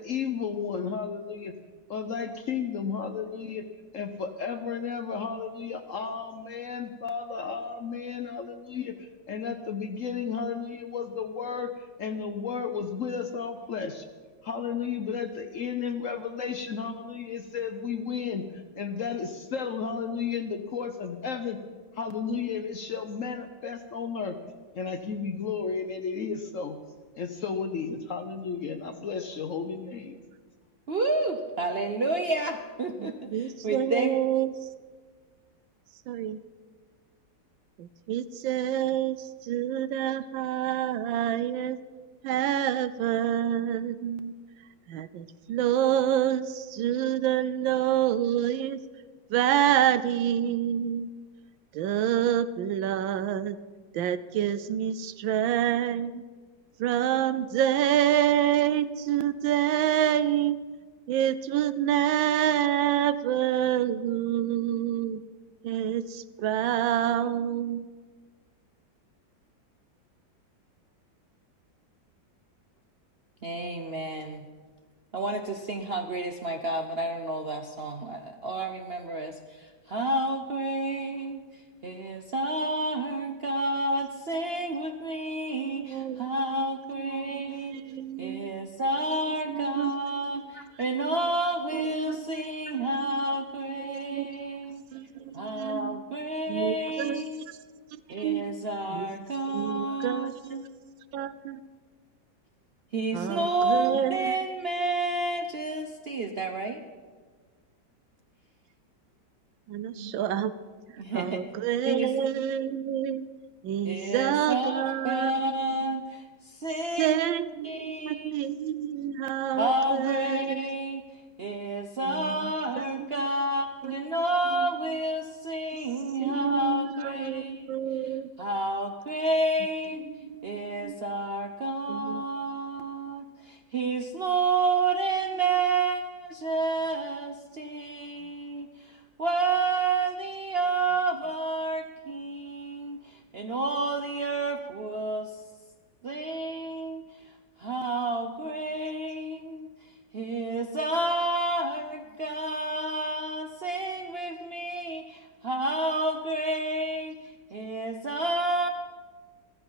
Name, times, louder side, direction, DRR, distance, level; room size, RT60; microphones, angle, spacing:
voice 1, 0.0-1.5 1.9-3.6 3.9-14.1 14.4-21.6 21.9-24.4 24.7-26.8 27.2-30.2, left 6 dB, 60° left, 8 dB, 0.9 m, -33 dB
voice 2, 30.9-34.2 73.4-74.5 75.1-87.8 88.2-94.8 95.3-97.4 98.1-100.6 102.9-106.8 109.9-110.1 111.0-111.5 111.9-112.1 113.8-117.3 117.6-118.3 119.6-145.4 146.0-158.7, right 2 dB, 60° right, 5 dB, 0.6 m, -30 dB
voice 3, 33.3-34.5 36.1-36.4 37.8-39.2 39.5-41.8 42.2-44.3 44.9-48.8 49.3-51.1 51.7-53.6 53.9-56.2 56.8-60.6 61.1-65.2 65.6-67.9 85.8-86.2 87.7-88.5 89.5-89.9 91.0-91.1 91.7-92.2 94.1-94.3 94.9-96.0 96.5-97.2 98.2-98.4 98.9-99.2 99.5-100.3 101.1-101.6 103.1-104.3 109.7-110.5 111.1-113.2 113.6-115.3 117.0-120.6 122.3-122.4 126.2-126.7 127.0-127.4 127.7-128.3 130.2-130.5 130.8-130.9 131.9-132.2, right 11 dB, 90° right, 15 dB, 1.4 m, -27 dB
14.5 x 14.0 x 5.5 m, 1.5 s
omnidirectional pair, 2.0 m